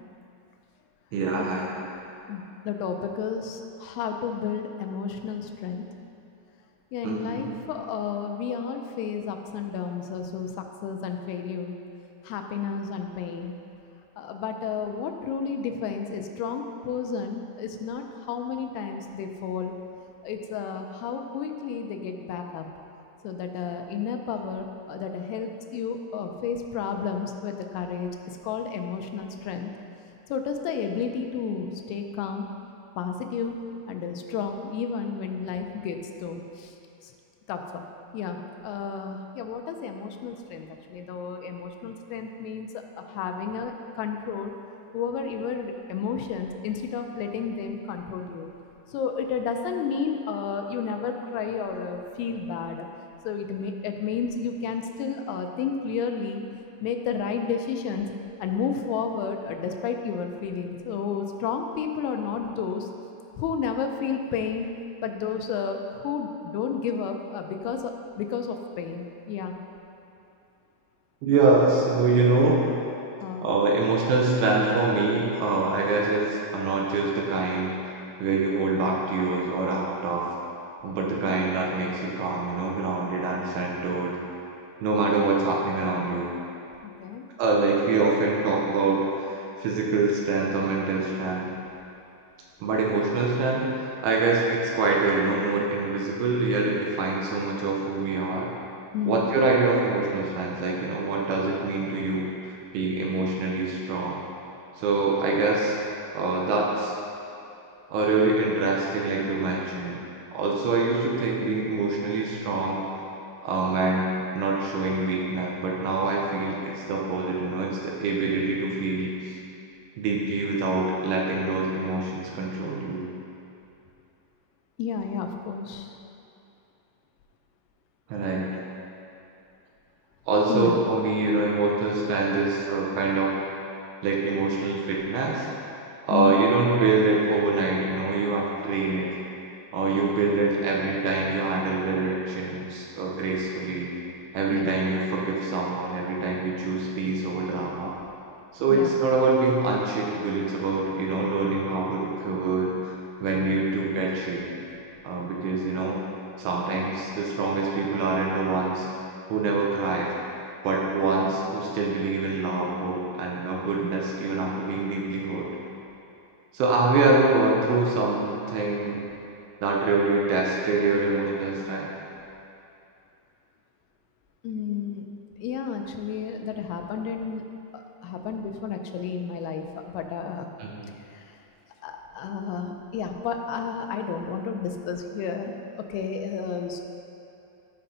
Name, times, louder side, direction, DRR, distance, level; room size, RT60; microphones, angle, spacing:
voice 1, 1.1-1.8 7.0-7.4 71.2-72.6 73.4-77.9 78.2-80.3 80.8-84.2 84.8-86.3 87.4-91.5 92.6-98.5 99.1-102.3 102.7-104.2 104.8-105.8 106.1-106.9 107.9-110.0 110.3-112.9 113.4-114.1 114.4-119.4 120.0-123.1 128.1-128.5 130.3-133.3 134.0-135.5 136.0-139.1 139.7-143.9 144.3-147.9 148.5-154.7 155.0-156.0 156.4-158.9 159.3-160.1 160.6-165.5 166.5-169.0 169.6-171.9 180.6-180.9, right 3 dB, 80° right, -2 dB, 2.9 m, -25 dB
voice 2, 2.3-5.9 6.9-11.7 12.2-13.5 14.2-19.7 20.2-22.7 23.2-28.1 28.4-29.7 30.3-32.5 33.0-33.5 33.9-36.7 37.5-37.8 38.1-38.4 38.6-42.7 43.0-44.5 44.9-48.5 48.9-52.9 53.2-56.4 56.8-58.1 58.4-62.9 63.4-64.7 65.0-69.6 73.2-73.5 81.0-81.4 86.8-87.2 98.9-99.3 124.8-125.9 130.5-130.8 136.1-136.4 144.5-144.8 148.7-149.0 174.4-175.1 175.4-177.4 177.7-180.5 180.9-181.2 181.8-186.8, left 6 dB, 85° left, 4 dB, 3.3 m, -31 dB
14.0 x 5.5 x 2.6 m, 2.8 s
omnidirectional pair, 5.9 m